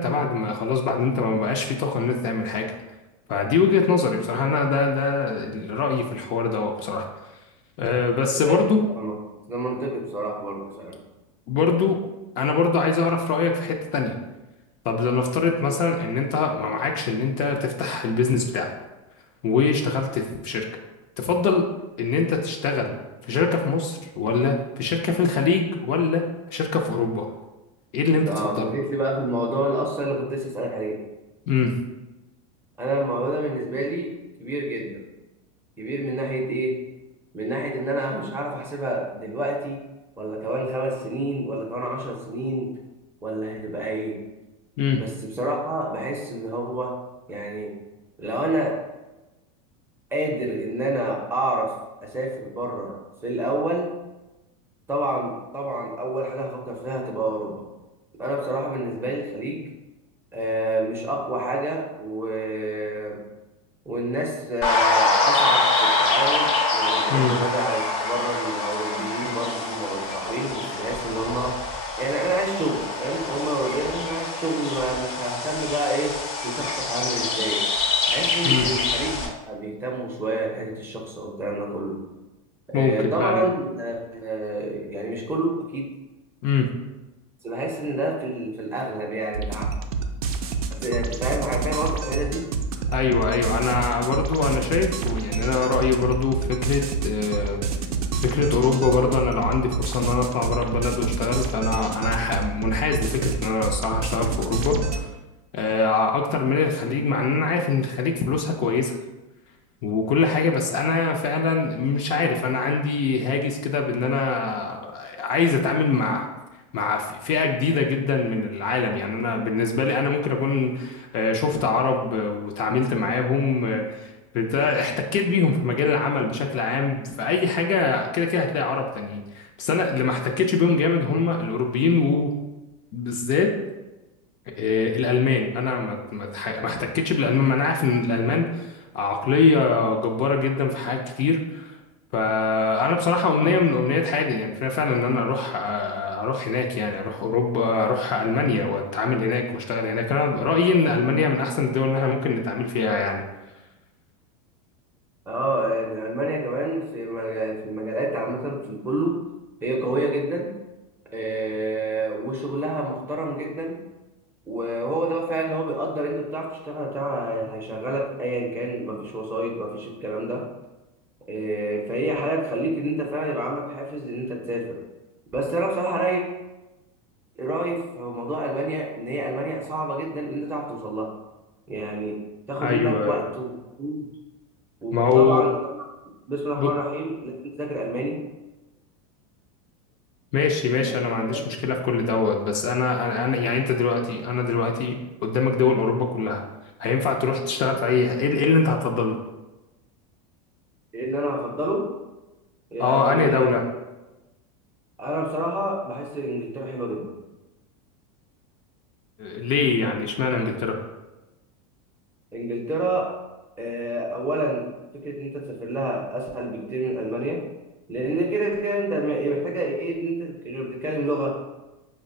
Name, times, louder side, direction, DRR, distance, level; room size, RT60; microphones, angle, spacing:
voice 1, 0.0-2.7 3.3-7.1 7.8-8.8 11.5-12.0 12.4-14.2 14.8-18.7 19.4-20.7 21.2-21.7 22.0-23.0 23.3-26.2 26.5-27.3 27.9-28.7 31.5-31.7 44.8-45.0 67.1-67.3 78.4-78.7 82.7-83.4 86.4-86.7 92.9-97.6 98.2-105.1 105.5-109.0 109.8-116.3 116.7-132.3 132.9-133.5 134.6-141.7 142.1-153.2 182.6-183.3 184.9-185.4 186.6-186.7 190.3-196.4 196.8-199.2 202.8-203.6 209.2-210.8, left 5 dB, 45° left, 3 dB, 0.4 m, -23 dB
voice 2, 9.5-11.0 28.1-31.0 32.8-34.1 34.4-35.0 35.8-36.8 37.3-39.8 40.2-42.7 43.2-44.2 45.0-46.9 47.3-47.7 48.2-48.8 50.1-51.7 52.0-53.9 54.9-57.6 58.2-59.7 60.3-63.2 63.9-71.5 72.0-76.1 76.4-77.6 78.1-81.9 82.7-85.8 87.4-89.7 90.8-92.4 143.4-143.5 155.3-159.2 159.6-160.5 161.1-163.8 164.5-170.4 171.3-174.8 175.3-176.2 177.4-181.1 181.7-182.2 182.5-183.5 183.8-184.1 184.8-185.5 186.3-187.3 187.6-188.2 190.8-190.9 191.3-191.5 200.9-201.8 202.7-203.5 205.0-207.1 212.3-213.1 213.6-214.7 214.9-217.4 217.9-221.3, right 1 dB, 15° right, -1 dB, 0.5 m, -28 dB
sound 1, 64.6-79.3, left 3 dB, 70° left, 0.8 m, -25 dB
sound 2, 89.3-105.0, right 4 dB, 85° right, 0.4 m, -28 dB
4.8 x 2.1 x 2.6 m, 1.0 s
supercardioid pair, 135°, 18 cm